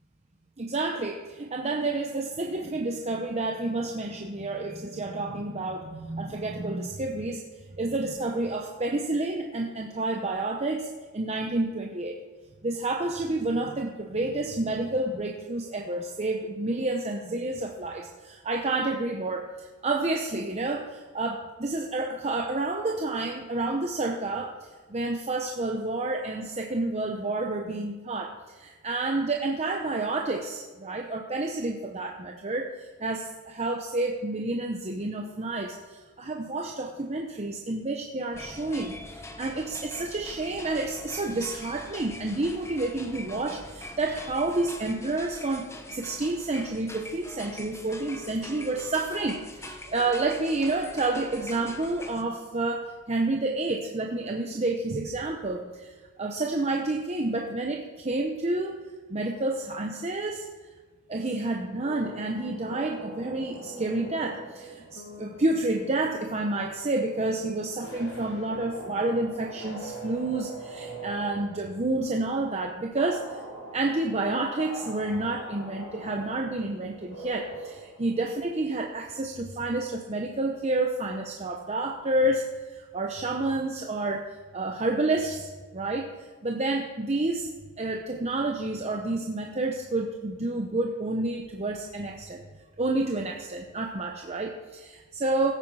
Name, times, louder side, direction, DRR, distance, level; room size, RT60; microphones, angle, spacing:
voice 1, 0.6-7.4 7.8-12.2 12.6-24.6 24.9-58.8 59.1-60.5 61.1-73.4 73.7-87.5 87.8-92.4 92.8-95.5, right 2 dB, 30° right, 2 dB, 0.8 m, -29 dB
sound 1, 38.3-52.2, left 2 dB, 10° left, 0.8 m, -43 dB
sound 2, 61.7-78.6, right 1 dB, 80° left, 4.0 m, -43 dB
Bass guitar, 65.0-68.8, left 8 dB, 65° left, 2.2 m, -51 dB
16.0 x 8.7 x 4.8 m, 1.4 s
head